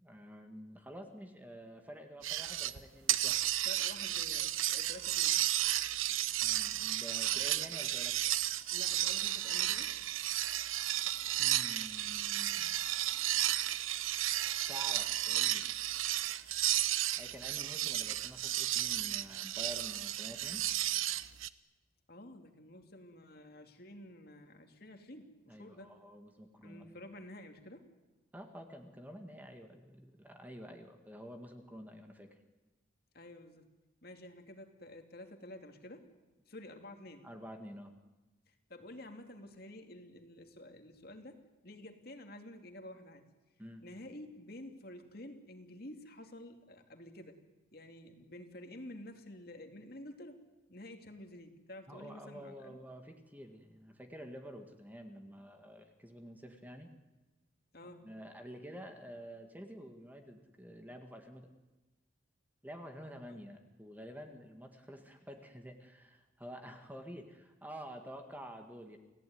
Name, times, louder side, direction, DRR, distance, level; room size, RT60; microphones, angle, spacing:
voice 1, 0.0-3.4 6.4-8.2 11.2-12.8 14.7-15.7 17.2-20.6 25.5-27.0 28.3-32.3 37.2-37.9 43.6-43.8 51.9-56.9 58.0-61.5 62.6-69.0, equal, 10° right, 5 dB, 2.0 m, -49 dB
sound 1, 2.2-2.8 3.1-21.5, right 13 dB, 90° right, 0.9 m, -33 dB
voice 2, 3.6-5.4 8.7-9.9 22.1-26.0 26.6-27.9 33.1-33.7 34.0-36.1 36.5-37.3 38.5-43.3 43.8-47.4 47.7-50.4 50.7-52.8 57.7-58.1 63.3-63.4, left 1 dB, 50° left, 5 dB, 2.7 m, -50 dB
29.5 x 18.0 x 9.6 m, 1.1 s
head